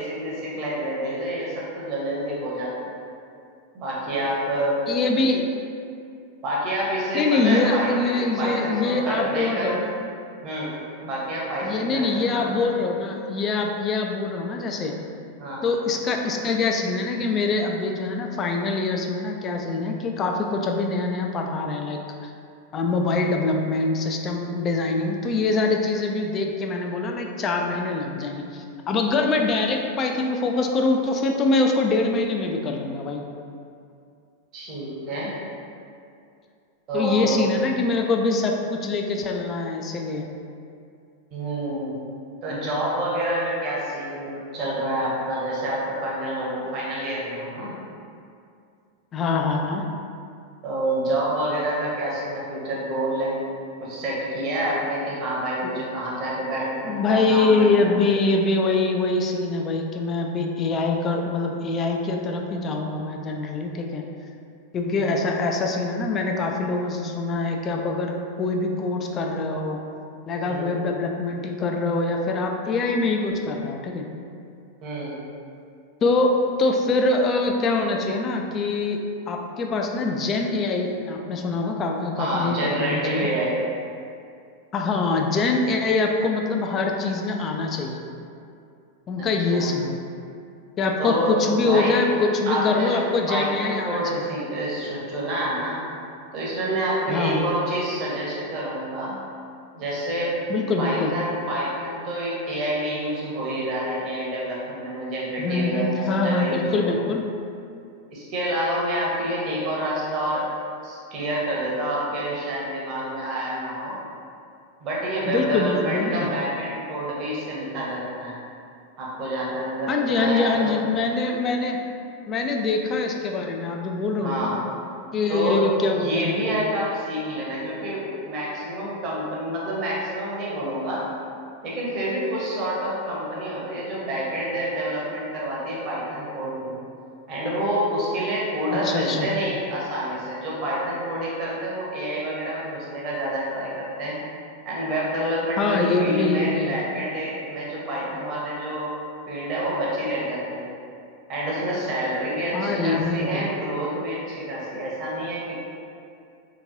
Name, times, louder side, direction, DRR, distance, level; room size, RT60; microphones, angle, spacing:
voice 1, 0.0-3.0 3.7-4.8 6.4-9.8 10.4-10.7 11.0-12.5 15.4-15.6 34.5-35.3 36.9-37.4 41.3-42.0 42.4-47.8 50.6-53.5 53.8-58.0 64.9-65.1 70.5-70.7 74.8-75.2 82.2-83.6 89.2-89.7 91.0-92.0 92.5-95.8 96.3-99.2 99.7-107.0 108.1-110.5 110.8-114.0 114.8-118.3 119.0-120.7 124.2-124.6 125.3-131.0 131.6-136.8 137.3-144.2 144.6-148.9 149.3-150.7 151.3-155.5, right 1 dB, 35° right, -5 dB, 0.9 m, -28 dB
voice 2, 4.9-5.4 7.1-10.0 11.6-14.9 15.6-22.3 22.7-33.2 36.9-40.3 49.1-49.8 56.8-64.0 64.7-69.8 70.3-74.1 76.0-79.0 79.3-83.3 84.7-88.0 89.1-90.0 90.8-94.3 97.1-97.5 100.5-101.1 105.4-107.2 115.3-116.3 119.9-121.8 122.3-124.5 125.1-126.6 138.7-139.3 145.6-146.8 152.5-153.5, left 3 dB, 30° left, 2 dB, 0.3 m, -24 dB
3.6 x 2.9 x 2.6 m, 2.4 s
figure-of-eight pair, 90°, 0 cm